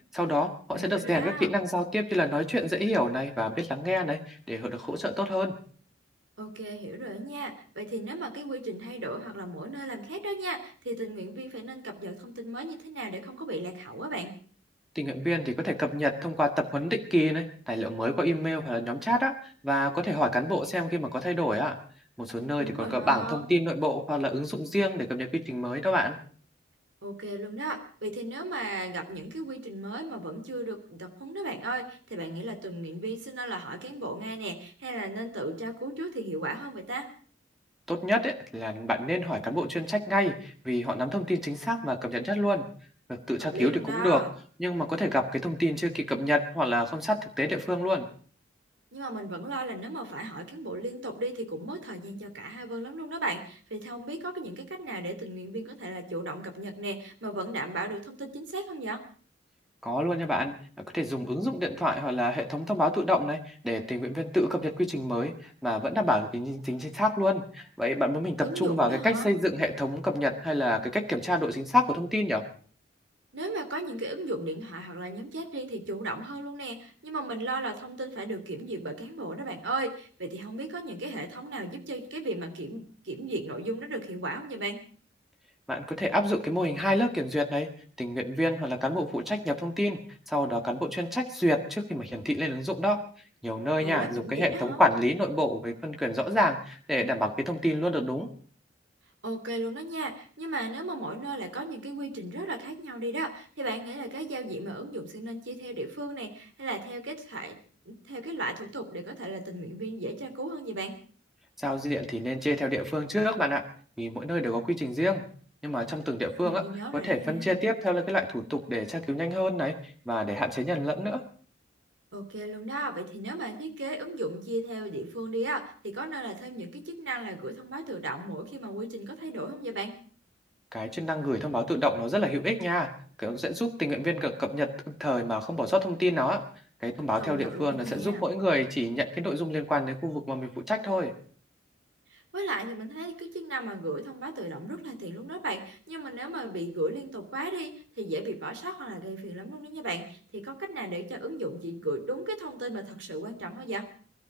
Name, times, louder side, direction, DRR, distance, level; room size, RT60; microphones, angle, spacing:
voice 1, 0.1-5.5 15.0-19.3 19.6-21.8 22.2-26.2 37.9-42.7 43.1-44.2 44.6-48.1 59.8-72.4 85.7-87.7 88.0-90.0 90.3-93.0 93.4-98.3 111.6-113.6 114.0-115.2 115.6-116.6 116.9-119.8 120.1-121.2 130.7-132.9 133.2-136.4 136.8-141.1, left 1 dB, ahead, 3 dB, 1.9 m, -28 dB
voice 2, 0.7-1.5 6.4-14.3 22.6-23.5 27.0-37.1 43.4-44.3 48.9-59.0 68.4-69.7 73.3-84.8 93.8-94.8 99.2-107.6 107.8-110.9 116.4-117.6 122.1-129.9 137.2-138.2 142.1-147.7 148.0-153.8, right 2 dB, 80° right, 7 dB, 3.1 m, -35 dB
21.5 x 13.0 x 5.0 m, 0.43 s
head